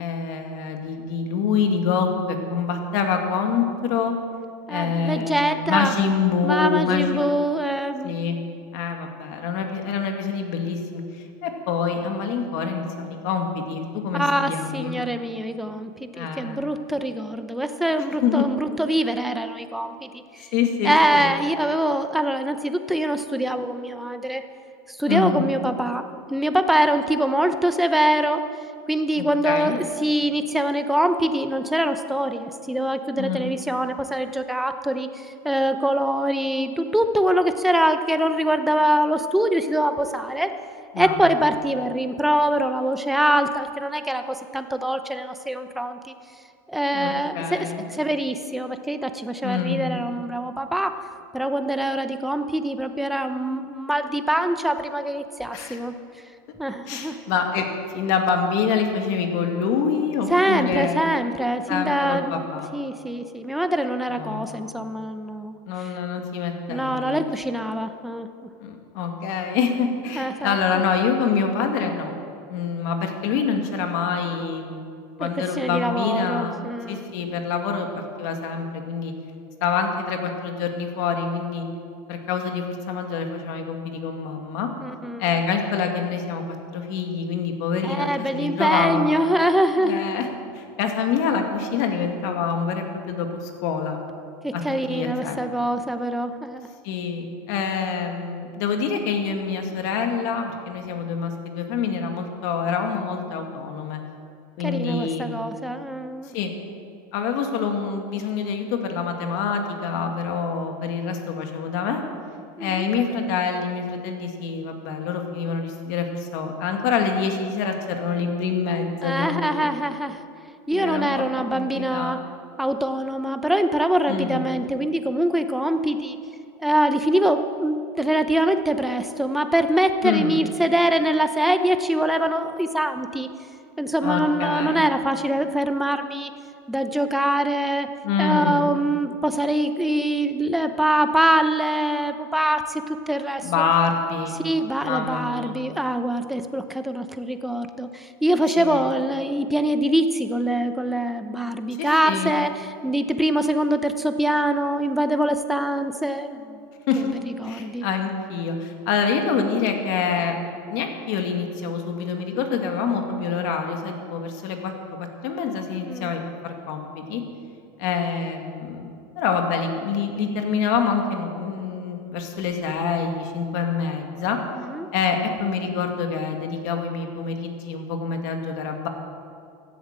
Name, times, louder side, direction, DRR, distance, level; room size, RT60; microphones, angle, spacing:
voice 1, 0.0-4.1 4.7-7.2 8.0-8.4 8.7-14.9 16.2-16.6 18.2-18.5 20.4-21.3 25.1-25.5 29.1-29.8 33.2-33.5 40.9-41.4 46.9-47.8 49.4-49.9 55.5-55.8 56.9-57.7 57.9-61.1 61.7-62.7 64.1-64.7 65.7-67.2 68.6-72.1 72.5-74.8 75.2-76.6 76.9-77.9 78.2-79.1 79.6-81.7 82.1-84.7 85.2-86.4 86.7-89.1 89.8-90.3 90.5-94.0 94.5-94.6 94.9-95.4 96.8-104.0 104.6-105.4 106.3-106.5 107.1-112.0 112.6-119.7 120.7-121.2 121.5-122.2 124.1-124.5 130.0-130.4 134.0-134.9 138.0-138.7 143.4-144.3 144.8-145.6 148.6-148.9 151.8-152.3 156.9-157.1 157.4-160.4 160.7-167.2 167.8-174.4 174.9-178.9, left 6 dB, 65° left, 4 dB, 2.3 m, -26 dB
voice 2, 4.7-5.9 6.4-8.1 14.1-20.5 20.8-24.4 24.9-28.4 28.9-35.1 35.4-40.5 41.0-46.0 46.7-50.9 51.3-55.9 56.6-57.2 60.3-62.4 62.7-65.5 66.7-68.3 70.2-70.6 75.2-75.3 75.6-77.1 84.8-85.2 87.8-90.1 94.4-96.6 104.6-106.4 112.6-112.9 119.0-120.2 120.7-122.2 122.6-126.2 126.6-133.3 133.8-136.3 136.7-137.9 138.2-142.8 143.1-143.5 144.4-152.5 152.8-156.6 157.0-157.1 157.4-157.9 165.8-166.1 174.6-174.9, right 1 dB, ahead, 8 dB, 0.8 m, -24 dB
15.5 x 11.5 x 7.5 m, 2.4 s
supercardioid pair, 150°, 10 cm